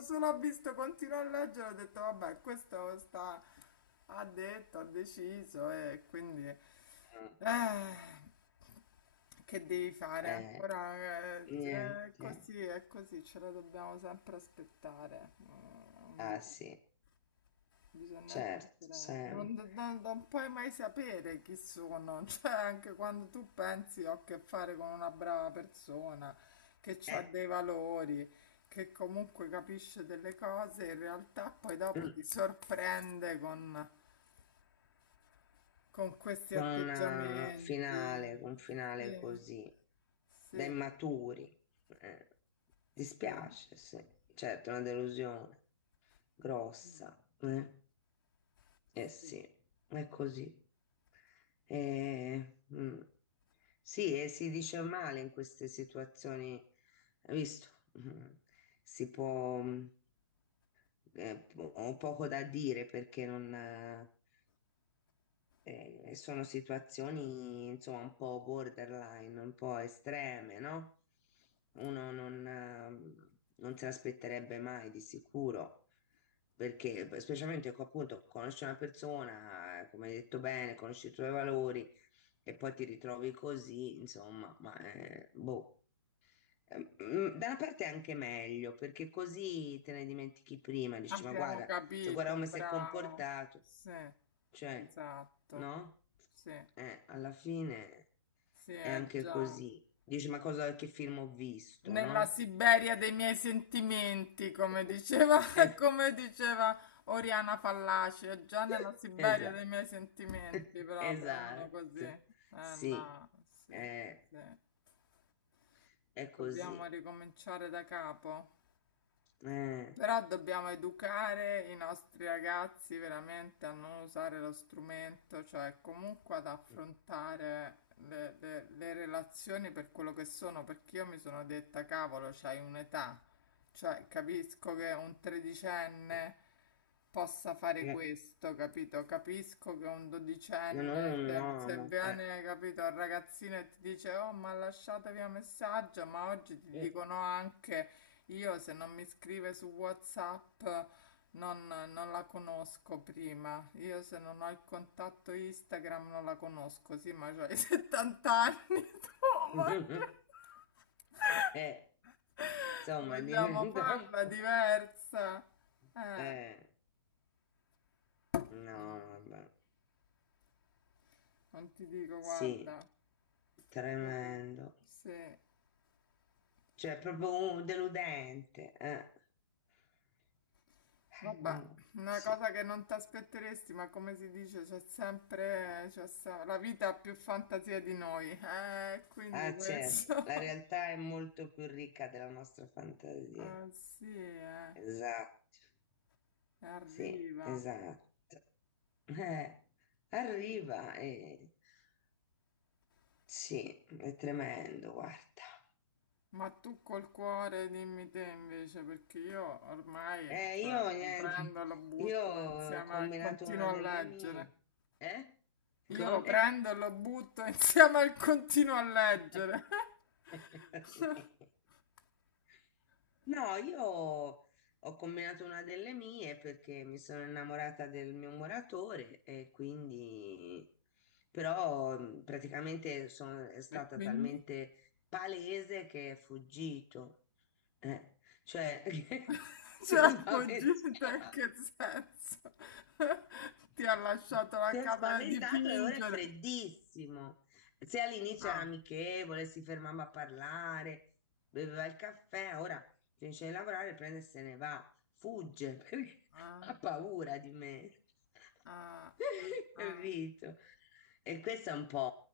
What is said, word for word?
Solo ho visto continuare a leggere, ho detto vabbè, questo sta, ha detto, ha deciso e quindi eh, che devi fare? Eh, Ora eh, è niente. così, è così, ce la dobbiamo sempre aspettare. Mm, Ah sì, Bisogna certo, essere... Non, sempre. non- non puoi mai sapere chi sono, cioè anche quando tu pensi ho a che fare con una brava persona, che ha dei valori, che comunque capisce delle cose, in realtà poi dopo ti sorprende con, con questi Con una finale, atteggiamenti. un finale Sì, così, da sì. immaturi. Eh, Sì. dispiace, sì. Certo, una delusione grossa. Eh, eh Sì. sì, è così. Eh, mm. Sì, e si dice male in queste situazioni, hai visto? Mm. Si può, mm, eh, ho poco da dire perché non, eh, eh, sono situazioni, insomma, un po' borderline, un po' estreme, no? Uno non, eh, non se l'aspetterebbe mai di sicuro, perché specialmente ecco, appunto conosci una persona, eh, come hai detto bene, conosci i tuoi valori e poi ti ritrovi così, insomma, ma eh, boh. Eh, mm, Da una parte è anche meglio, perché così te ne dimentichi prima, dici, ma Abbiamo guarda, cioè, guarda capito, come si è bravo. comportato, Sì, cioè, esatto. no? Sì, Eh, alla fine sì, è eh anche già. così. Dici, ma cosa, che film ho visto, Nella no? Siberia dei miei sentimenti, come diceva, Eh, come diceva Oriana Fallaci, è già nella Siberia dei esatto, miei sentimenti, proprio, uno così. esatto, Eh sì, no, sì, eh, sì. è Dobbiamo così. ricominciare da capo. Eh, Però dobbiamo educare i nostri ragazzi veramente a non usare lo strumento, cioè comunque ad affrontare le, le- le relazioni per quello che sono, perché io mi sono detta, cavolo, c'hai un'età, cioè capisco che un tredicenne possa fare eh, questo, capito? Capisco che un no, no, dodicenne, un se, se uomo, eh, viene, capito, il ragazzino e ti dice, oh, ma lasciatevi un messaggio, ma oggi ti eh, dicono anche, io se non mi scrive su WhatsApp non, non la conosco prima, io se non ho il contatto Instagram non la conosco, sì, ma c'hai settanta anni tu, ma che... eh, insomma, Vogliamo diventa, farla diversa? Eh. eh, no, vabbè, Non ti dico, sì, guarda, eh, tremendo. sì, Cioè, proprio un deludente. Eh. vabbè, Mm, una sì, cosa che non ti aspetteresti, ma come si dice, c'è sempre, c'è se- la vita ha più fantasia di noi, eh, quindi ah, certo, questo, la realtà è molto più ricca della nostra fantasia. eh, sì, eh, Esatto, sì, arriva, esatto. Eh, arriva e sì, è tremendo, guarda. ma tu col cuore dimmi te invece, perché io ormai, Eh, io cioè, lo niente, prendo, lo io butto ho insieme, a, combinato continuo una a delle leggere. mie. Eh? Io lo Come? prendo e lo butto insieme al continuo a leggere. No, io ho combinato una delle mie perché mi sono innamorata del mio muratore e quindi però mh, praticamente sono, è E stata quindi? talmente palese che è fuggito. Eh, cioè si è Cioè, fuggito in spaventato. che senso? Ti ha lasciato la Si è camera da spaventato e ora è dipingere. freddissimo. Se all'inizio era Ah, amichevole, si fermava a parlare, beveva il caffè, ora finisce di lavorare, prende e se ne va, fugge perché ah, ha paura di me. ah, ah. Capito? E questo è un po'.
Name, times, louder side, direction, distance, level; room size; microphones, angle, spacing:
voice 1, 0.0-3.7 4.1-7.1 7.4-8.3 8.6-8.8 9.5-16.4 17.9-18.4 18.9-33.9 35.9-38.4 39.0-39.4 40.5-40.7 43.2-43.4 49.2-49.3 91.1-92.2 92.6-93.2 93.9-94.1 95.0-95.6 96.5-96.7 98.7-99.6 101.8-112.2 112.5-113.3 113.7-113.9 114.3-114.6 116.4-118.5 120.0-133.2 133.7-136.3 137.1-160.6 161.1-161.6 162.4-165.4 166.0-166.3 168.3-169.0 171.5-172.8 174.0-174.3 175.0-175.4 181.2-181.6 181.9-190.4 193.4-193.7 194.0-194.8 196.6-197.6 206.3-210.4 210.6-214.5 215.9-219.9 220.2-221.2 233.7-234.4 239.3-246.2 248.4-248.7 256.4-256.7 258.7-259.1 259.8-259.9, left 10 dB, 55° left, 0.7 m, -38 dB
voice 2, 10.2-10.6 11.5-12.5 16.2-16.8 18.3-19.5 27.1-27.3 31.9-32.1 36.5-39.7 40.5-41.5 41.9-42.2 43.0-44.1 44.4-45.6 46.4-47.8 48.9-49.5 49.9-50.6 51.1-51.4 51.7-53.1 53.8-56.6 56.9-59.9 61.1-64.1 65.7-70.9 71.7-73.3 73.6-75.7 76.6-85.7 86.7-91.7 92.0-93.6 94.5-94.9 95.5-95.9 96.8-98.0 98.8-99.8 100.1-102.3 105.6-105.7 108.7-108.9 109.2-109.5 110.5-110.7 111.0-111.7 112.0-112.1 112.7-113.1 113.7-114.2 116.2-116.8 119.4-120.0 137.8-138.0 140.7-142.2 146.7-146.9 159.5-160.1 161.5-161.8 162.9-164.1 166.2-166.6 168.5-169.5 172.2-172.7 173.7-174.7 176.8-179.1 181.1-181.8 182.1-182.3 189.3-189.9 190.3-193.6 194.8-195.3 196.9-198.0 198.3-198.4 199.1-199.6 200.1-201.8 203.3-205.6 210.3-211.5 212.0-214.5 215.0-215.3 215.9-216.4 220.3-221.2 222.5-222.6 223.3-224.3 224.8-230.7 231.3-237.1 237.8-239.3 239.8-240.7 241.0-241.3 244.7-251.0 251.5-252.8 253.2-254.9 255.2-258.0 258.3-258.5 259.2-262.1, left 10 dB, 15° left, 0.7 m, -41 dB
27.5 x 9.7 x 4.4 m
hypercardioid pair, 165°, 15 cm